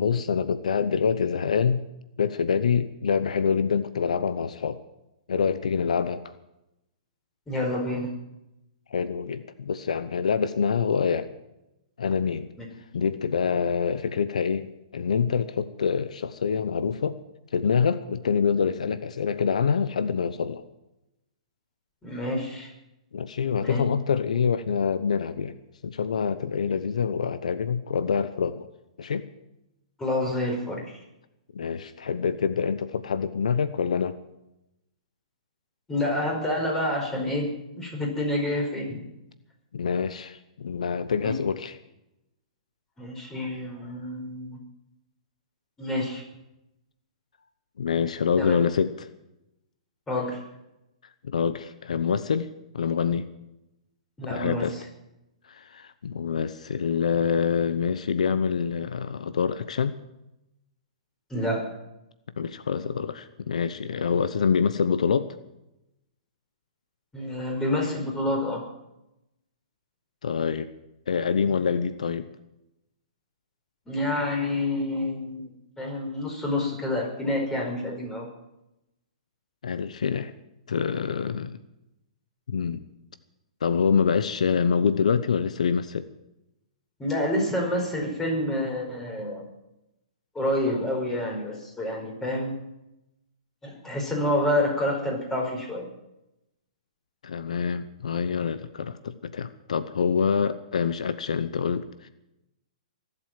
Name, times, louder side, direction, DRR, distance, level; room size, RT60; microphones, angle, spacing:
voice 1, 0.0-1.8 2.2-4.8 5.3-6.2 8.9-11.3 12.0-12.5 12.9-17.2 17.5-20.6 23.1-25.5 25.8-28.7 29.0-29.3 31.5-34.2 39.7-41.8 47.8-49.1 51.2-52.5 52.7-53.3 54.3-54.7 55.5-59.9 62.4-65.3 70.2-70.7 71.1-72.3 79.6-80.3 80.7-81.6 82.5-82.8 83.6-86.1 97.2-102.1, left 6 dB, 80° left, 13 dB, 0.9 m, -26 dB
voice 2, 7.5-8.1 12.6-12.7 22.0-22.7 23.6-23.8 30.0-31.0 35.9-37.5 37.8-39.0 41.2-41.3 43.0-44.6 45.8-46.2 48.4-48.6 50.1-50.4 54.2-54.8 61.3-61.7 67.1-68.6 73.9-75.5 75.8-78.3 87.0-89.4 90.3-92.6 93.6-95.8, left 1 dB, 10° left, 1 dB, 4.9 m, -28 dB
23.0 x 8.1 x 7.5 m, 0.91 s
hypercardioid pair, 140°, 4 cm